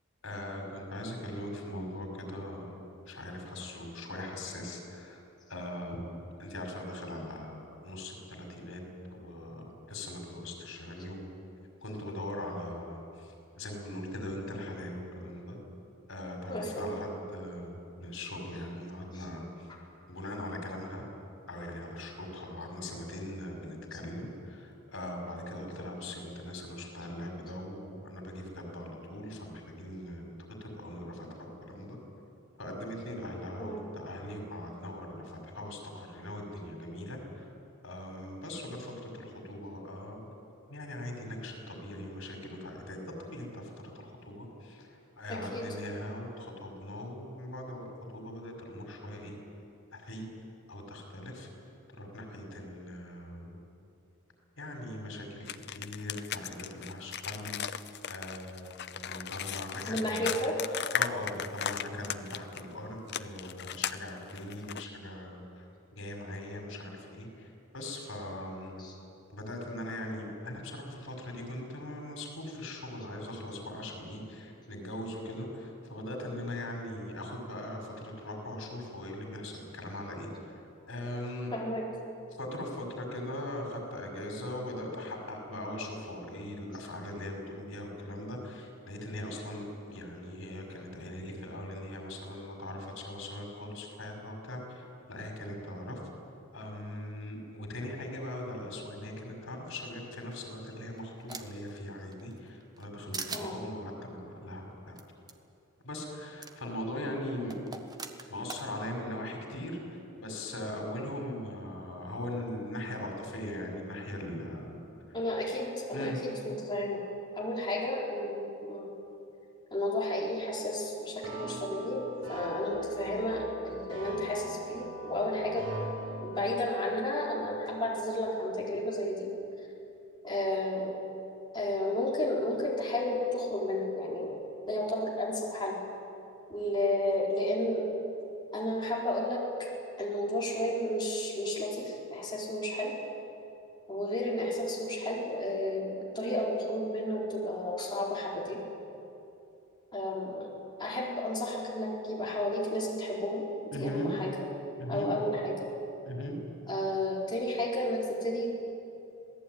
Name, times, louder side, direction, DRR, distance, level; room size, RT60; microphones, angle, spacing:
voice 1, 0.2-2.8 3.1-5.2 5.5-8.8 9.1-11.4 11.8-15.6 16.1-19.7 20.1-21.1 21.5-30.3 30.6-32.0 32.6-37.5 37.8-40.3 40.7-49.4 49.9-50.3 50.7-51.5 51.9-53.6 54.6-57.6 58.1-60.5 60.9-65.6 65.9-68.8 69.3-80.6 80.9-81.5 82.4-96.0 96.5-105.0 105.8-107.5 108.3-114.8 115.1-115.2 115.9-116.2 153.7-154.1 154.8-155.1 156.0-156.3, left 1 dB, 90° left, 2 dB, 5.5 m, -40 dB
voice 2, 16.5-16.9 33.6-33.8 45.3-45.7 59.9-60.5 68.8-68.9 81.5-81.8 103.3-103.6 115.1-117.0 117.3-118.9 119.7-125.7 126.2-129.3 130.2-130.9 131.5-134.4 134.7-135.8 136.5-137.9 138.5-139.7 140.0-143.0 143.9-148.6 149.9-150.5 150.8-153.4 153.7-154.3 154.9-155.7 156.7-158.5, left 1 dB, 20° left, -3 dB, 4.4 m, -32 dB
sound 1, 55.5-62.6 63.1-64.8, left 9 dB, 55° left, 0.8 m, -36 dB
sound 2, 100.3-101.7 102.1-102.9 103.1-103.5 105.0-105.1 105.3-105.4 106.4-106.5 107.5-108.7, right 4 dB, 20° right, 1.5 m, -41 dB
sound 3, 121.2-126.6, equal, 85° right, 7.2 m, -40 dB
27.0 x 18.0 x 9.5 m, 2.8 s
head